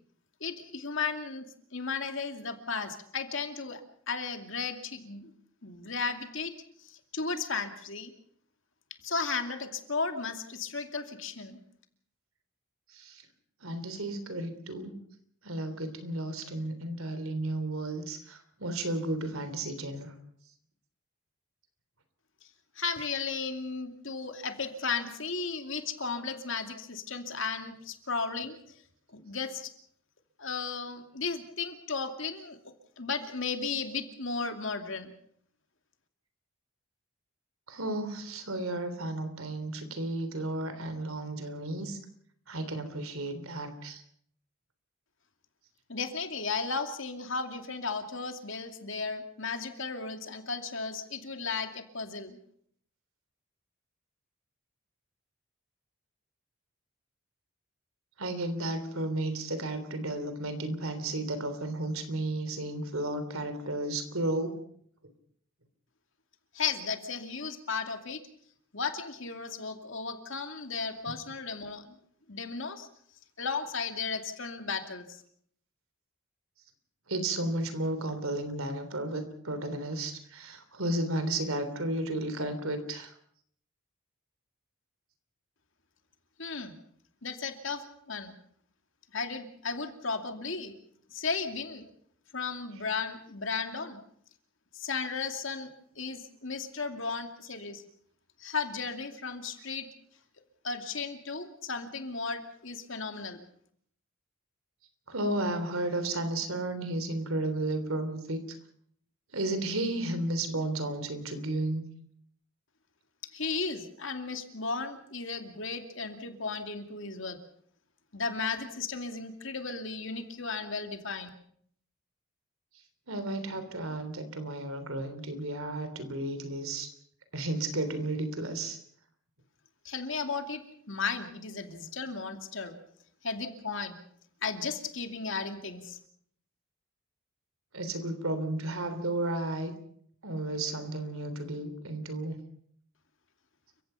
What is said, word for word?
It humans, humanizes the past. I tend to uh, grat- gravitate towards fantasy, so I have not explored much historical fiction. Fantasy is great too. I love getting lost in entirely new worlds. What's your go to fantasy genre? I'm really into epic fantasy, which complex magic systems and sprawling guest. Uh, this thing Tolkien, but maybe a bit more modern. Oh, so you're a fan of the intricate lore and long journeys. I can appreciate that. Definitely, I love seeing how different authors build their magical worlds and cultures. It would like a puzzle. I get that for me it's the character development in fantasy that often hooks me, seeing flawed characters grow. Yes, that's a huge part of it. Watching heroes work, overcome their personal demo, demons alongside their external battles. It's so much more compelling than a perfect protagonist who is a fantasy character you really connect with. Hmm, that's a tough one. I did. I would probably say Win from Brand, Brandon. Sanderson is mister Bond series. Her journey from street urchin to something more is phenomenal. Oh, I've heard of Sanderson. He's incredibly prolific. Isn't he? Miss Bond sounds intriguing. He is, and mister Bond is a great entry point into his work. The magic system is incredibly unique and well defined. I might have to add that to my ever growing T B R to be read list. It's getting ridiculous. Tell me about it. Mine, it is a digital monster. At the point, I just keeping adding things. It's a good problem to have, though, right? Always something new to deep into.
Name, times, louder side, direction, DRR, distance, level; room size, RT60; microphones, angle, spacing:
voice 1, 0.4-1.4 1.7-3.8 4.1-5.3 5.6-6.5 7.1-8.1 9.0-11.6 22.8-28.6 29.2-29.7 30.4-32.6 33.0-35.1 45.9-52.4 66.5-68.2 68.7-71.8 72.3-72.9 73.4-75.1 86.4-86.7 87.2-87.8 88.1-88.3 89.1-90.7 91.1-91.8 92.3-94.0 94.8-95.7 96.0-97.8 98.4-99.9 100.6-103.4 113.3-117.4 118.1-121.3 129.9-130.6 130.9-132.7 133.2-134.0 134.4-136.0, left 4 dB, 60° left, 6 dB, 2.5 m, -35 dB
voice 2, 12.9-13.2 13.6-14.9 15.4-20.1 37.7-42.0 42.5-44.0 58.2-64.5 71.1-71.2 77.1-83.1 105.1-108.4 109.3-111.8 123.1-126.9 127.3-128.8 137.7-139.7 140.2-142.4, right 1 dB, 75° right, 10 dB, 3.4 m, -33 dB
30.0 x 16.0 x 5.8 m, 0.64 s
head